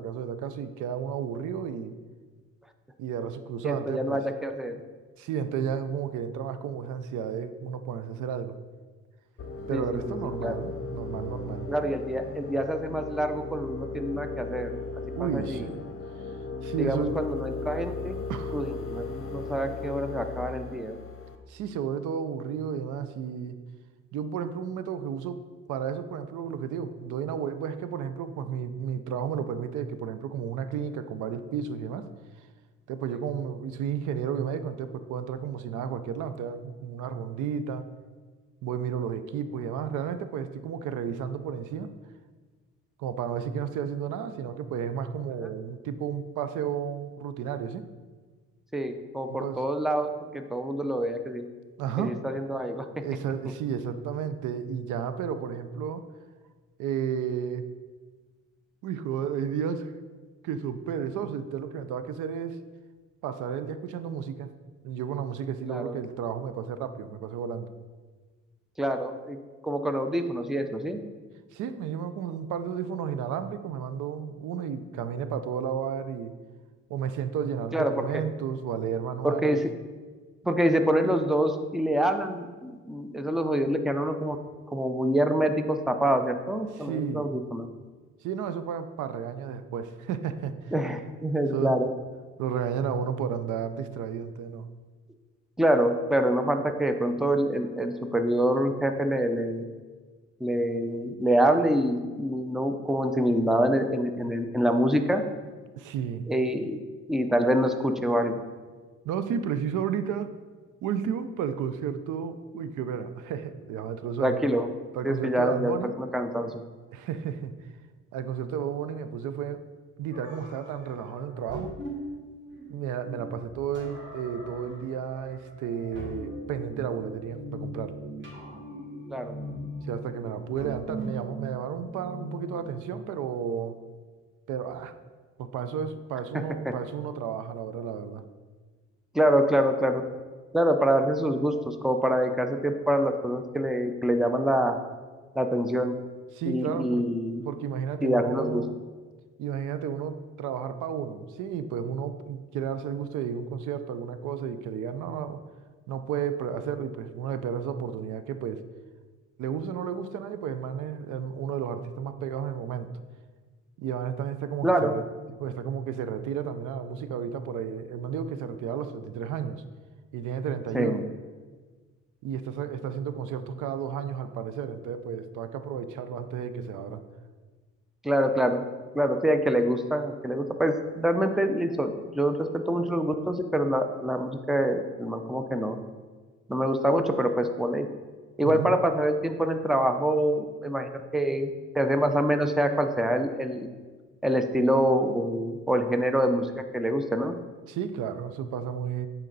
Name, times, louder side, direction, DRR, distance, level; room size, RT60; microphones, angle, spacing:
voice 1, 0.0-1.9 3.0-4.2 5.2-8.6 9.7-11.7 15.2-15.8 16.6-17.1 18.3-18.6 21.5-23.6 24.1-25.4 25.7-32.1 32.9-37.9 38.6-41.9 43.0-47.8 49.3-49.6 51.8-52.2 53.0-56.0 56.8-57.6 58.8-59.9 60.4-62.6 63.2-64.5 64.8-67.7 71.5-76.3 76.9-79.6 86.8-87.3 88.2-90.7 91.5-91.7 92.4-94.7 105.8-106.3 109.0-110.3 110.8-114.4 114.9-115.9 116.9-117.5 118.1-119.6 120.0-121.7 122.7-128.0 129.9-133.8 134.5-134.9 135.4-138.2 146.3-147.0 147.4-148.8 149.4-155.4 155.9-158.6 159.4-162.9 163.8-165.0 165.4-169.6 170.1-171.0 172.2-177.0 188.4-188.7 197.7-199.1, right 8 dB, 80° right, 11 dB, 0.6 m, -32 dB
voice 2, 3.6-4.8 9.7-10.6 11.7-14.8 15.2-15.7 16.8-18.2 18.5-21.0 33.1-33.2 45.4-45.5 48.7-51.5 52.0-53.0 65.7-65.9 68.8-69.4 69.6-71.0 77.7-78.2 79.2-79.7 80.4-84.4 84.7-87.7 90.7-91.9 95.6-99.6 100.4-105.2 106.3-106.8 107.1-108.4 114.2-114.7 115.0-115.7 116.1-116.6 129.1-129.3 136.6-136.8 139.1-140.0 140.5-144.8 145.3-146.0 146.5-147.4 148.0-148.7 164.6-164.9 170.7-171.0 178.0-178.6 178.9-185.8 186.5-187.9 188.4-193.7 194.2-197.4, right 1 dB, ahead, 6 dB, 0.6 m, -26 dB
sound 1, 9.4-21.4, left 3 dB, 45° left, 0.8 m, -37 dB
sound 2, 120.1-132.7, right 1 dB, 40° right, 1.9 m, -40 dB
9.1 x 4.4 x 3.9 m, 1.4 s
cardioid pair, 90°, 30 cm